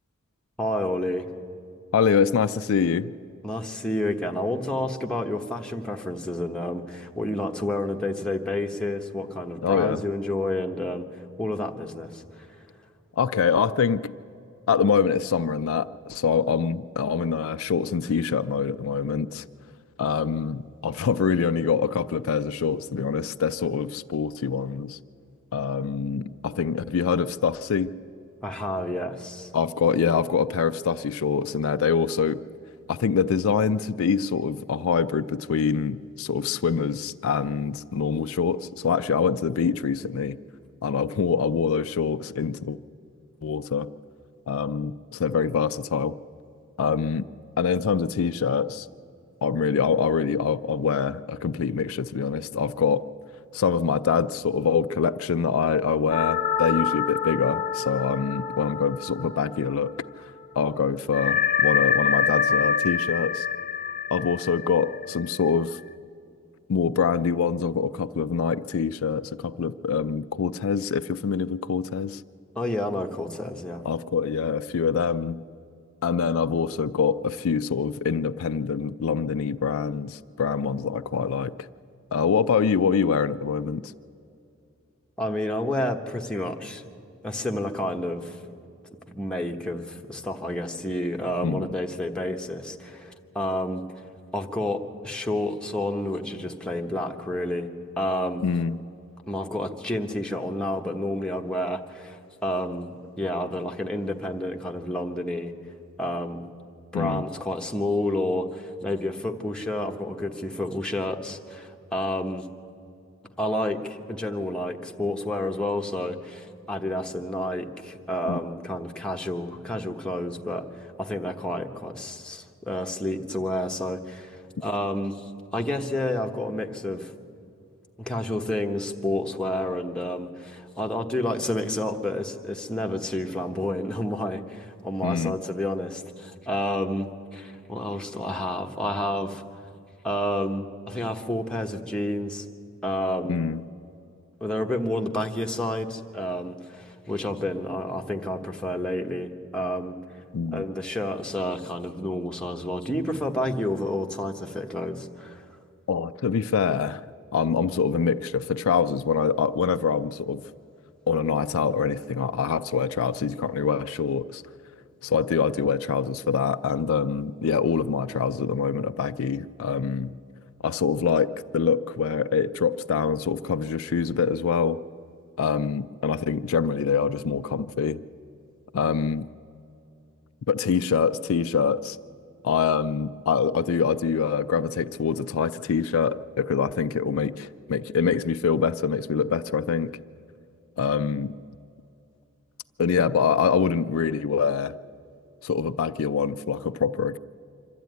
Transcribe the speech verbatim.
Hi Ollie. Hi Leo, it's nice to see you. Nice to see you again. I want to ask about your fashion preferences and um, what you like to wear on a day-to-day basis, what kind of Oh brands yeah. you enjoy, and um, all of that business. Okay, I think at the moment it's summer and that, so I'm I'm in uh, shorts and t-shirt mode at the moment. Um, I've, I've really only got a couple of pairs of shorts to be honest. They're sort of sporty ones. Um, I think have you heard of Stussy? I have, yes. I've got yeah, I've got a pair of Stussy shorts and they they also I think they're designed to be sort of a hybrid between sort of swimmers and normal shorts. So actually I went to the beach recently and I wore I wore those shorts into the water. Um, so they're very versatile. Um, and then in terms of t-shirts, I'm really, I, I really, I, I wear a complete mixture to be honest. I've got some of my dad's sort of old collection that I, I wear. They're usually a bit bigger, so um, when I'm going for sort of a baggier look, I'll go for one of one of my dad's uh, t-shirts. I've also got some sort of more brandy ones. I've got a couple of Nike t-shirts, a couple of um, Cortez, if you're familiar with Cortez. Oh yeah, I know Cortez, yeah. I've got yeah a few of them, and then I've also got a few sort of independent Londony brands, brand ones that I quite like. Uh, what about you? What are you wearing at the moment? I mean, I wear pretty much a similar kind of make of stuff, I guess, to you um, on a Mm. day-to-day basis. Um, I've got shorts on, which are just plain black, really. Um, Mm. I've got a gym t-shirt on now, but normally I'd wear, um, yeah, either like an independent kind of Londony um, brand Mm. that's quite small, or maybe a football shirt. I've got a good few football shirts. Um, I like a general like sportswear as well, so Adidas and Nike, um, kind of casual casual clothes, but I think they're quite quite s- uh, sleek to wear. So um, I guess yeah, yeah, I've got a mix of casual things, sportswear, and um, I, I do like to mix it up, but it's it's never too flamboyant on my on my side, to Mm. be honest. Um, what else do I have? I have um, I think I have four pairs of jeans. Um, Mm. but they're a bit more on the baggier side, um, which I've been, I, I think I prefer lately. Um, Mm. and the shirts are kind of normal size as well. Do you prefer baggy or, or tighter fit clothes? Oh, to be fair, I'm I'm sort of a mixture. For trousers, when I, I whenever I'm sort of on a night out or anything, I, I have to wear trousers. You can't really wear shorts, so I do I do wear trousers for that. And um, yeah, all of my trousers at the moment are baggy. Um, I sort of like the look where it drops down and sort of covers your shoes a bit as well. Um, and I think generally they are just more comfy. But t-shirts, t-shirts, I um I, I do I do uh, gravitate towards a tighter t-shirt because I think it will make make it makes me feel better, makes me look better, I think. And yeah, but I, I wouldn't really wear sort of a baggier one for like a proper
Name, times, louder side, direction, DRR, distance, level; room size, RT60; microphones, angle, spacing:
voice 1, 0.6-1.3 3.4-12.2 28.4-29.5 72.5-73.8 85.2-86.8 87.2-88.4 89.1-93.8 94.3-97.7 98.0-98.4 99.3-105.5 106.0-106.4 106.9-112.5 113.4-127.1 128.0-137.1 137.3-139.4 140.0-142.4 142.8-143.4 144.4-150.2 150.5-155.5, left 1 dB, 5° left, 1 dB, 1.1 m, -30 dB
voice 2, 1.9-3.1 9.6-10.0 13.2-14.1 14.7-19.4 20.0-25.0 25.5-27.9 29.5-32.4 32.9-40.4 40.8-42.8 43.4-43.9 44.5-46.2 46.8-47.3 47.6-48.9 49.4-53.1 53.5-59.9 60.2-60.3 60.6-63.5 64.1-65.8 66.7-72.2 73.9-75.4 76.0-81.7 82.1-83.8 91.4-91.7 98.4-98.8 106.9-107.2 118.3-118.4 135.0-135.4 143.3-143.6 150.3-150.7 155.9-157.0 157.3-160.4 161.1-164.4 165.0-170.1 170.6-174.8 175.4-178.0 178.7-179.3 180.5-182.0 182.4-189.9 190.8-191.4 192.8-194.7 195.4-197.2, left 6 dB, 75° left, 12 dB, 0.4 m, -25 dB
sound 1, 56.1-60.1 60.4-60.5 61.1-65.8, left 7 dB, 40° left, 0.9 m, -26 dB
25.5 x 13.0 x 9.3 m, 2.6 s
head